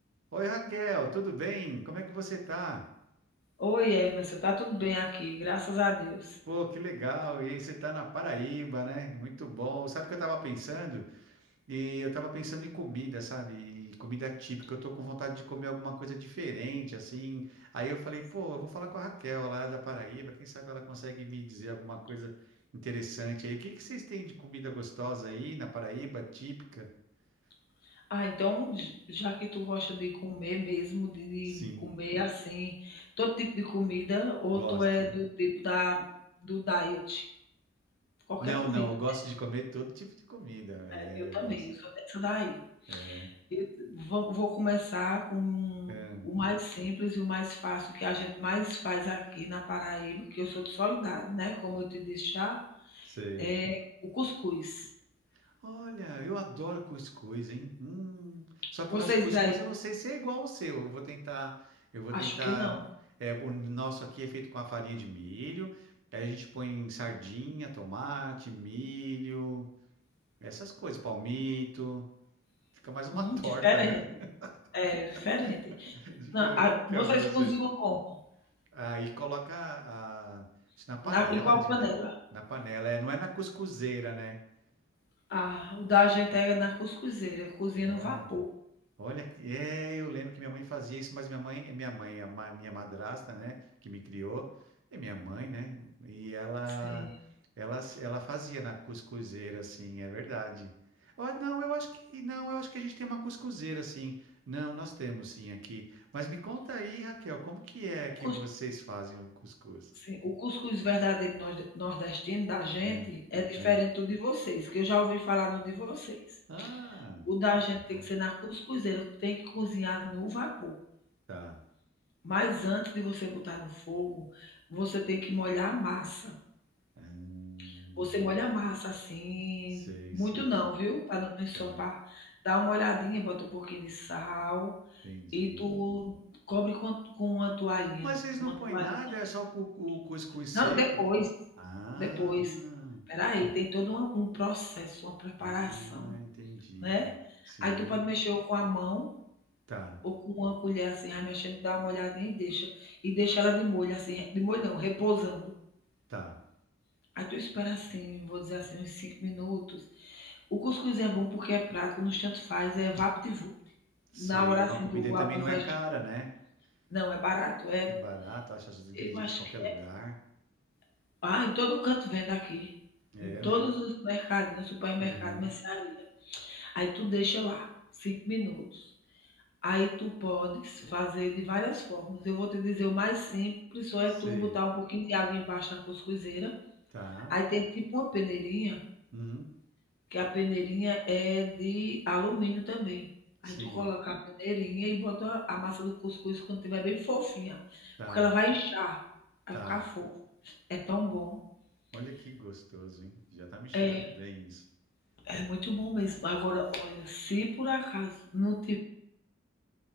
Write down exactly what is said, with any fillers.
Oi, Raquel, tudo bem? Como é que você tá? Oi, Emerson, tá tudo bem aqui, graças a Deus. Pô, que legal! E aí, você tá na Paraíba, né? Muito bom. Sabe o que eu tava pensando? E eu tava pensando em comida, sabe? E comida típica. Eu tô com vontade de comer alguma coisa diferente, assim. Aí eu falei, pô, eu vou falar com a Raquel lá da Paraíba. Quem sabe ela consegue me dizer alguma coisa interessante aí. O que que vocês têm de comida gostosa aí na Paraíba, típica? Ah, então, já que tu gosta de comer mesmo, de, de Sim, comer assim, todo tipo de comida, ou tu gosto. é do tipo da, do diet? Qualquer Não, não, eu comida. gosto de comer todo tipo de comida. É, eu É, eu também, gosto. eu sou dessa daí. É, Eu vou, vou começar com é. o mais simples e o mais fácil que a gente mais faz aqui na Paraíba, que eu sou de Soledade, né? Como eu te disse já, Sei. é o cuscuz. Olha, eu adoro cuscuz, hein? Hum. Só que o nosso Vocês cuscuz eu não aí, sei se é igual ao seu. Eu vou tentar, eu vou acho que tentar. não. É, o nosso aqui é feito com a farinha de milho. Aí a gente põe sardinha, tomate, milho, essas coisas, palmito. Fica mais uma Hum, torta, né? diferente. É, diferente. Não, a- Diferente. Eu vocês não sei. cozinham como? Aí coloca a, isso na Na, em panela, qual de, panela? na panela. É, não é na cuscuzeira, né? Ah, o da gente é na cuscuzeira, cozinha no vapor. Olha, é, eu lembro que minha mãe fazia isso, mas minha mãe, minha mãe, a ma- minha madrasta, né, que me criou, é minha mãe, né, e ela, Sim. ela, ela fazia na cuscuzeira, assim, é verdade. Oh, não, eu acho que, não, eu acho que a gente tem uma cuscuzeira, assim. Não, nós temos sim aqui. Mas me conta aí, Raquel, como que é que Cus- vocês fazem o cuscuz? sim, o cuscuz verdadeiro nord- nordestino da É, gente é é. diferente do de vocês, que eu já ouvi falar no de vocês. Ah, O da gente tem que ser na cuscuzeira, tem que cozinhar no vapor. tá. Mas antes de você botar no fogo, você tem que molhar a massa. Hum, Você molha a massa assim, sei, muito sei. não, viu? Para não Tá, ensopar. Dá uma olhadinha, bota um pouquinho de sal e entendi. tu cobre com, com uma Mas toalhinha. vocês não Uma põem nada, toalhinha. é só o, o cuscuz Não, seco? depois, depois. Ah, Peraí, tem todo um, um processo, uma ah, preparação, entendi. né? Aí tu pode Sim, mexer ou com a mão tá. ou com uma colher assim, vai mexendo, dá uma olhadinha e deixa. E deixa ela de molho, assim, de molho não, repousando. Tá. Aí tu espera assim, vou dizer assim, uns cinco minutos. O cuscuz é bom porque é prático, no tanto faz, é vapt-vupt. Na hora Sei. A assim do comida também não é arroz, cara, né? não, é barato, É é, barato, acha os eu ingredientes em acho qualquer que é, lugar. ah, em todo canto vende aqui, em É, né? todos os mercados, no supermercado, Uhum. mercearia. Aí tu deixa lá, cinco minutos. Aí tu podes fazer de várias formas. Eu vou te dizer o mais simples, só é tu botar Sei. um pouquinho de água embaixo na cuscuzeira. Tá. Aí tem tipo uma peneirinha, Uhum. que a peneirinha é de alumínio também. Aí tu Sim. coloca a peneirinha e bota a massa do cuscuz quando tiver bem fofinha, porque ela Tá. vai inchar, vai ficar Tá. fofo. É tão bom, Olha que gostoso, hein? Já tá me cheirando bem isso. é muito bom mesmo. Agora, olha, se por acaso não tiver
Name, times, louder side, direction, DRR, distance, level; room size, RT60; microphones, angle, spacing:
voice 1, 0.3-2.8 6.5-22.3 22.7-26.9 31.4-31.9 34.5-34.8 38.4-41.6 42.9-43.3 45.9-46.3 53.1-53.5 55.6-62.8 63.2-69.7 70.4-72.1 72.8-74.0 74.4-74.6 75.4-77.5 78.7-80.4 80.9-81.8 82.3-84.4 87.8-88.3 89.0-94.5 94.9-97.1 97.6-100.7 101.0-109.9 112.8-113.1 113.6-113.8 116.5-117.3 117.9-118.1 121.3-121.6 127.0-128.3 129.7-130.6 131.6-131.8 135.0-135.6 138.0-141.0 141.6-143.0 145.4-147.1 147.5-148.0 149.7-150.0 156.1-156.4 164.1-166.3 167.9-170.1 173.1-173.6 175.0-175.5 184.2-184.5 186.9-187.3 189.1-189.5 193.4-193.9 198.0-198.3 199.5-199.8 201.9-204.6, right 3 dB, 75° right, 4 dB, 0.4 m, -38 dB
voice 2, 3.6-6.4 28.1-36.0 36.4-37.2 38.3-38.9 40.9-42.6 42.9-45.9 46.2-52.6 52.9-53.8 54.1-54.9 58.9-59.5 62.1-62.8 73.1-74.0 74.7-75.9 76.3-78.2 81.0-82.1 85.3-88.5 96.8-97.1 108.2-108.4 110.0-116.2 116.6-116.7 117.3-120.7 122.2-126.3 127.6-135.0 135.3-136.1 136.5-138.1 138.4-138.9 140.5-141.3 142.0-142.5 143.1-146.2 146.8-147.1 147.4-149.1 150.0-155.5 157.2-163.5 164.1-165.6 166.9-168.0 168.9-169.7 171.2-172.7 173.2-175.9 176.3-177.7 178.0-178.9 179.6-186.5 187.3-188.8 190.1-193.1 193.4-199.0 199.5-200.1 200.4-201.4 203.7-204.1 205.2-208.8, left 3 dB, 50° left, 0 dB, 0.5 m, -32 dB
2.3 x 2.1 x 2.8 m, 0.75 s
head